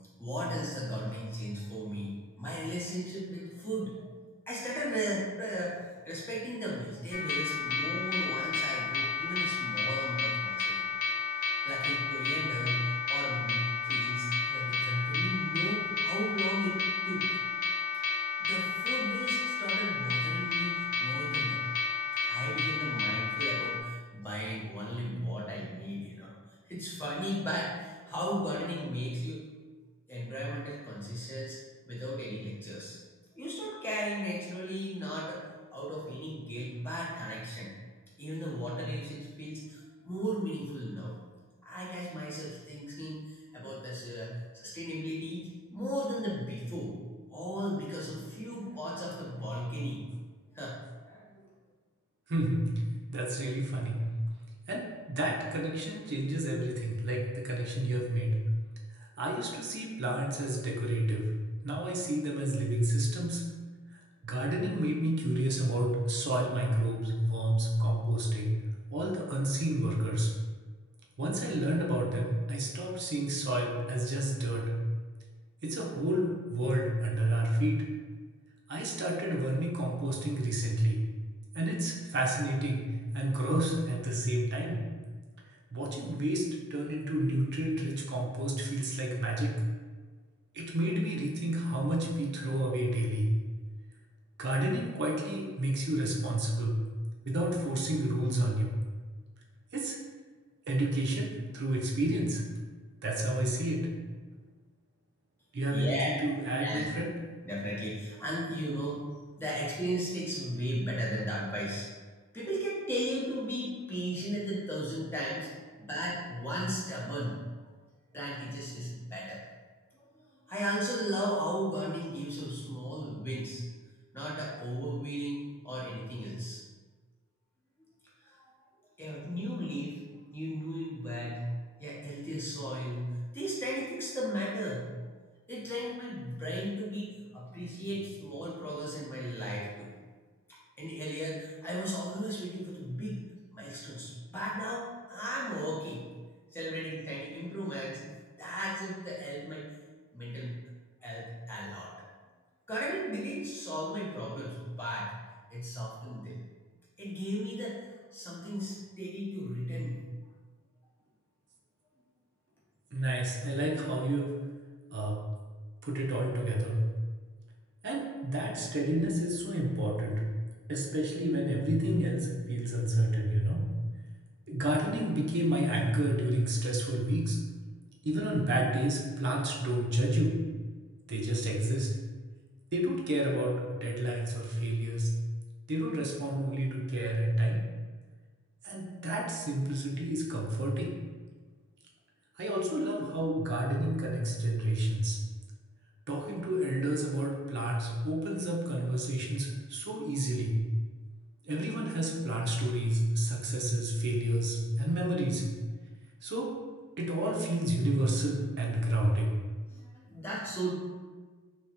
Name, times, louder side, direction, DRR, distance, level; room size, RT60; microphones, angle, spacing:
voice 1, 0.2-2.1 2.4-4.1 4.5-10.8 11.6-17.3 18.4-21.6 22.3-26.4 26.7-29.4 30.1-33.0 33.3-35.5 35.7-37.8 38.2-41.2 41.6-47.0 47.3-50.1 50.5-51.5 105.7-106.1 106.6-106.8 107.4-109.0 109.4-111.9 112.3-117.4 118.1-119.4 119.9-123.6 124.1-126.6 128.2-128.5 129.0-130.0 130.3-131.5 131.8-134.9 135.5-139.9 140.5-146.1 146.5-148.0 148.4-149.7 150.1-150.6 151.0-151.9 152.7-155.1 155.5-156.4 157.0-160.0 209.7-210.7, equal, 10° left, -6 dB, 0.7 m, -36 dB
sound 1, 7.1-23.8, left 4 dB, 40° left, 0.3 m, -32 dB
voice 2, 52.3-52.7 53.1-54.0 54.7-58.3 58.9-61.3 61.6-63.4 63.9-68.6 68.9-70.3 71.2-74.7 75.6-77.8 78.7-81.0 81.5-82.9 83.1-84.9 85.7-89.5 90.5-93.3 94.4-96.8 97.2-98.7 99.7-100.0 100.7-102.4 103.0-103.9 105.5-107.1 162.9-164.3 164.9-165.2 165.8-166.8 167.8-170.2 170.7-173.6 174.5-177.4 178.0-180.4 181.1-181.9 182.7-185.1 185.7-187.6 188.6-190.9 192.4-195.2 196.1-200.6 201.4-205.4 206.2-206.5 207.0-209.3, right 1 dB, 50° right, -1 dB, 0.6 m, -30 dB
3.4 x 3.0 x 2.9 m, 1.4 s
head